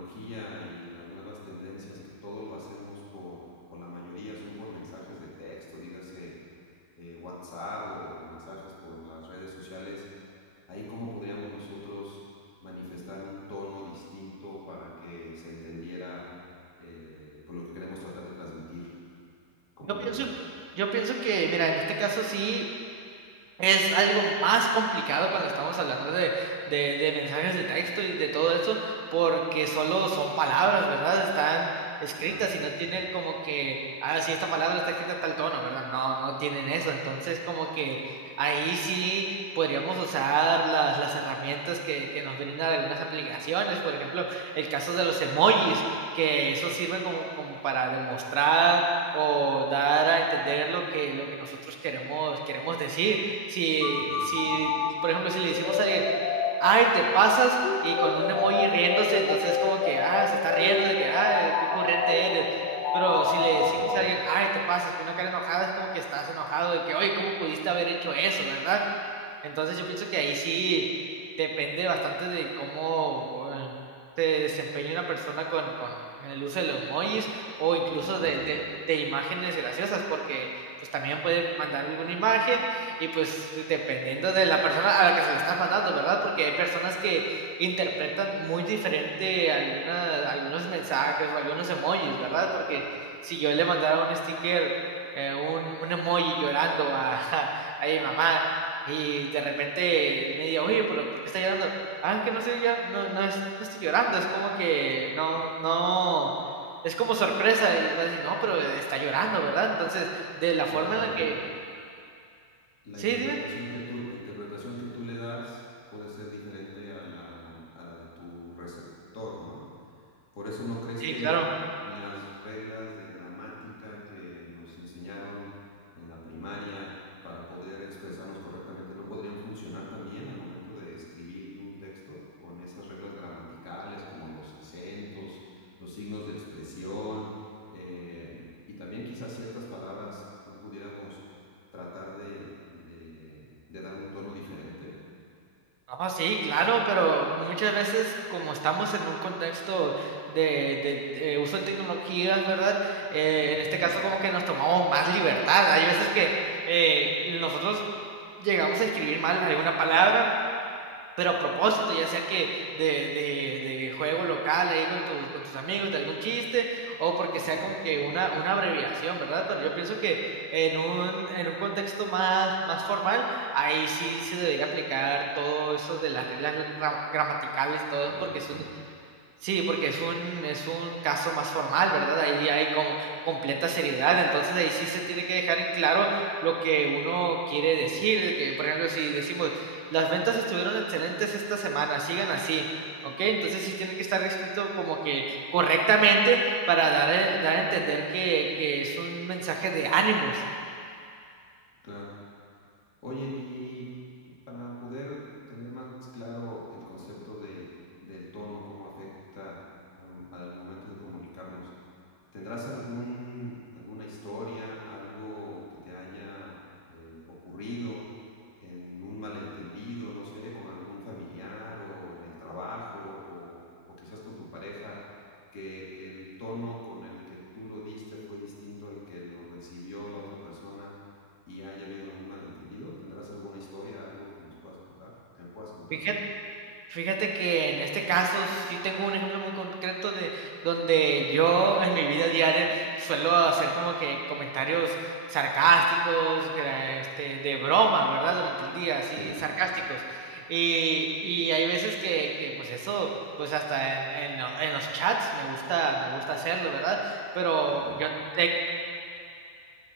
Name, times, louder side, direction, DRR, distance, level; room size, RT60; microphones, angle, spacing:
voice 1, 0.0-6.3 7.0-10.0 10.7-12.2 12.6-16.3 16.8-18.9 19.8-20.5 32.2-32.5 53.9-54.2 63.4-63.6 77.8-78.3 92.3-92.4 110.7-111.2 112.8-115.6 115.9-118.8 119.1-119.6 120.3-121.3 121.8-125.5 125.9-126.9 127.2-137.3 137.7-141.2 141.7-145.0 153.3-153.6 167.4-167.6 178.0-178.7 201.8-202.1 203.0-203.9 204.3-207.7 208.0-209.6 210.0-211.7 212.3-216.6 216.9-218.0 218.6-223.6 224.0-225.0 225.5-230.9 231.5-235.1 235.4-236.2 249.1-249.4 257.8-258.0, left 1 dB, 40° left, -5 dB, 1.3 m, -41 dB
voice 2, 20.8-22.7 23.6-33.8 34.0-39.3 39.6-45.8 46.1-56.0 56.6-62.5 62.9-68.8 69.4-70.8 71.4-73.7 74.2-80.6 80.9-94.7 95.1-98.6 98.9-101.7 102.0-106.3 106.8-111.4 113.0-113.4 121.0-121.5 145.9-157.9 158.4-160.3 161.2-178.6 179.4-192.6 193.0-200.4 235.9-236.2 236.9-253.1 253.4-258.5, right 5 dB, 80° right, 2 dB, 3.5 m, -27 dB
sound 1, 53.8-64.6, left 6 dB, 80° left, 2.7 m, -28 dB
18.5 x 10.0 x 4.5 m, 2.4 s
omnidirectional pair, 5.9 m